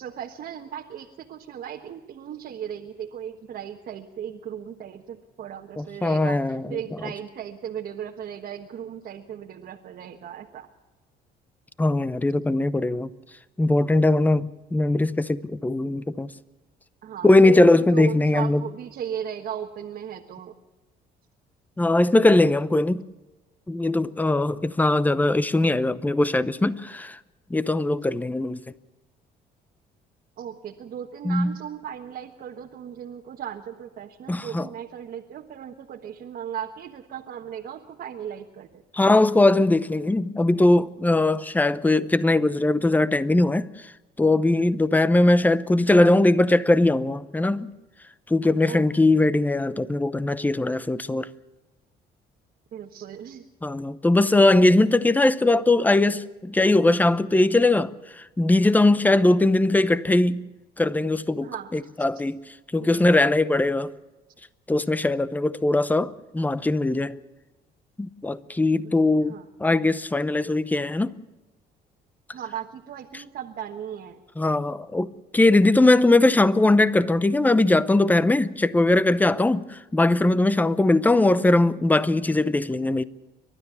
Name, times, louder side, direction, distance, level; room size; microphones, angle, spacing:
voice 1, 0.0-10.7 17.0-20.5 30.4-38.8 48.7-48.8 52.7-53.5 61.4-61.8 62.8-63.1 68.8-68.9 69.3-69.5 72.3-74.2, right 9 dB, 60° right, 1.4 m, -36 dB
voice 2, 5.8-6.8 11.8-13.1 13.6-16.3 17.2-18.6 21.8-23.0 23.7-27.2 27.5-28.6 31.2-31.5 34.3-34.7 38.9-43.7 44.2-47.7 48.3-51.3 53.6-60.5 60.8-62.4 62.7-63.9 64.7-67.2 68.0-71.1 74.4-83.0, left 2 dB, 10° left, 0.7 m, -20 dB
30.0 x 12.5 x 7.0 m
cardioid pair, 115°, 18 cm